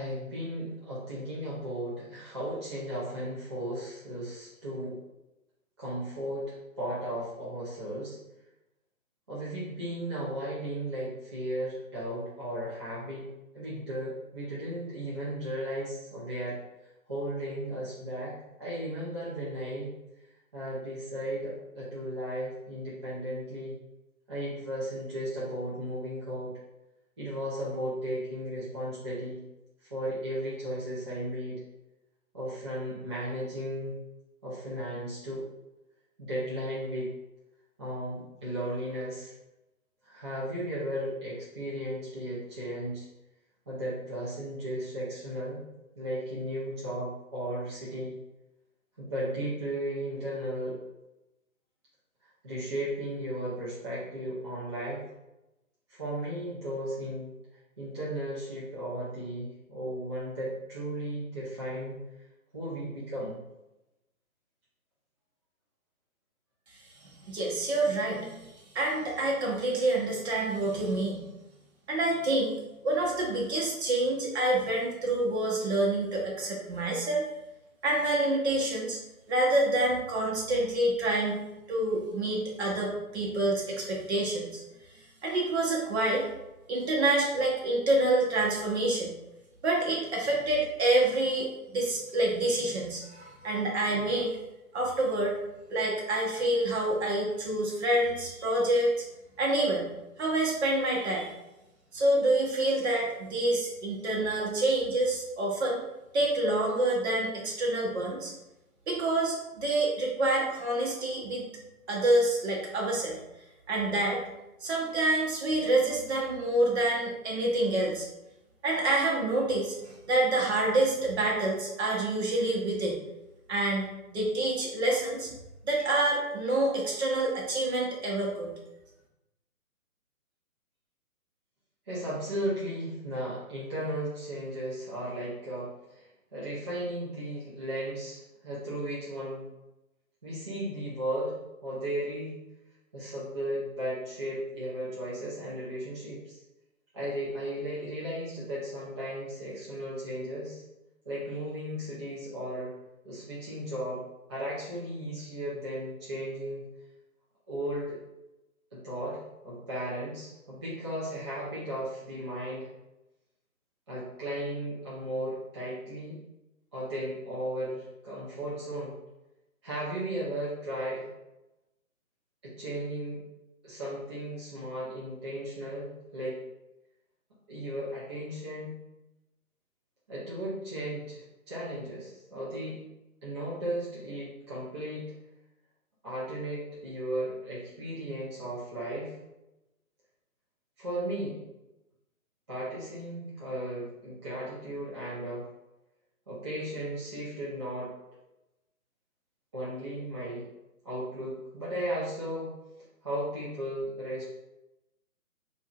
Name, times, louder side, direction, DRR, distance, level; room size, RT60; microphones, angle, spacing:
voice 1, 0.0-5.0 5.8-8.2 9.3-13.3 13.5-16.6 17.1-19.9 20.5-23.7 24.3-26.5 27.2-29.4 29.9-31.6 32.3-33.9 34.4-35.4 36.2-37.1 37.8-39.3 40.0-43.1 43.7-45.6 46.0-48.2 49.0-50.8 52.4-55.0 55.9-57.3 57.8-62.0 62.5-63.4 131.9-139.5 140.2-141.4 141.6-142.4 142.9-146.4 146.9-150.6 151.0-152.7 153.0-154.0 154.3-156.7 157.5-158.0 158.7-162.7 163.9-166.2 166.7-169.0 169.6-171.1 172.4-173.2 173.6-176.4 177.5-178.8 180.1-182.8 183.2-185.1 186.0-189.2 190.8-191.4 192.5-195.5 196.3-197.9 199.5-200.5 200.8-202.6 203.0-204.2, right 1 dB, 20° right, -10 dB, 0.5 m, -35 dB
voice 2, 67.0-71.2 71.9-72.5 72.8-77.2 77.8-79.0 79.3-81.4 81.7-84.6 85.2-86.3 86.7-89.1 89.6-94.4 94.7-95.3 95.7-98.9 99.4-99.9 100.2-101.3 101.9-105.8 106.1-108.3 108.9-111.5 111.9-113.2 113.7-114.2 114.6-118.1 118.6-123.0 123.5-125.3 125.6-128.5, right 2 dB, 45° right, -2 dB, 1.1 m, -27 dB
4.7 x 2.7 x 2.5 m, 0.96 s
hypercardioid pair, 145°, 44 cm